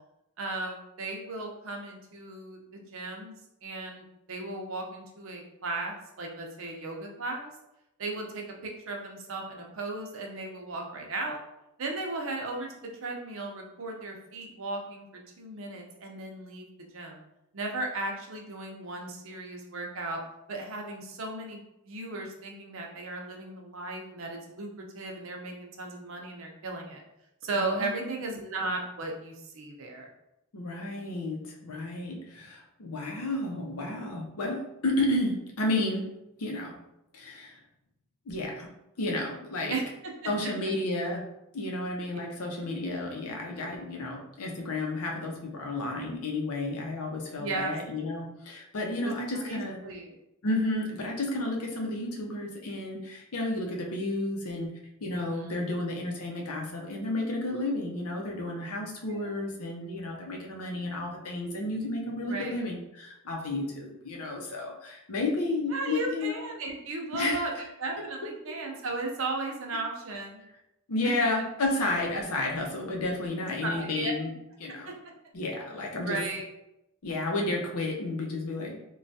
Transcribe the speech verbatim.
Um, they will come into the gyms and they will walk into a class, like, let's say a yoga class. They will take a picture of themself in a pose and they will walk right out. Then they will head over to the treadmill, record their feet walking for two minutes, and then leave the gym. Never actually doing one serious workout, but having so many viewers thinking that they are living the life and that it's lucrative and they're making tons of money and they're killing it. So everything is not what you see there. Right, right. Wow, wow. Well, I mean, you know, yeah, you know, like social media, you know what I mean? Like social media, yeah, I got, you know, Instagram, half of those people are lying anyway. I always felt Yes, that, you know. But, you know, just I just kind of recently. Mhm, but I just kinda look at some of the YouTubers and, you know, you look at their views and, you know, they're doing the entertainment gossip and they're making a good living, you know, they're doing the house tours and, you know, they're making the money and all the things, and you can make a really good Right. living off of YouTube, you know, so maybe, Yeah, you you you know. can. If you blow up, you definitely can. So it's always an option. Yeah, a side a side hustle, but definitely not Aside, yeah. anything, you know. Yeah, like, I'm just Right. yeah, I wouldn't dare quit and be just be like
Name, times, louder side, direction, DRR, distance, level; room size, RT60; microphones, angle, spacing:
voice 1, 0.4-3.4 3.6-7.5 8.0-11.4 11.8-12.7 13.0-16.7 16.9-17.2 17.5-20.2 20.5-21.6 21.8-27.0 27.4-30.1 39.6-40.5 47.4-47.7 49.0-50.2 55.2-55.5 59.1-59.4 62.3-62.6 65.7-67.5 67.8-70.4 71.0-71.1 73.4-74.1 76.0-76.5, right 2 dB, 65° right, 1 dB, 0.6 m, -36 dB
voice 2, 27.6-27.9 30.5-36.1 36.4-36.8 37.1-37.6 38.3-38.7 39.0-39.8 40.3-41.2 41.5-49.8 50.4-54.7 55.0-66.4 67.1-67.4 70.9-74.3 74.6-74.9 75.3-76.2 77.0-78.8, left 2 dB, 85° left, 0 dB, 0.6 m, -32 dB
3.1 x 2.3 x 2.6 m, 0.86 s
head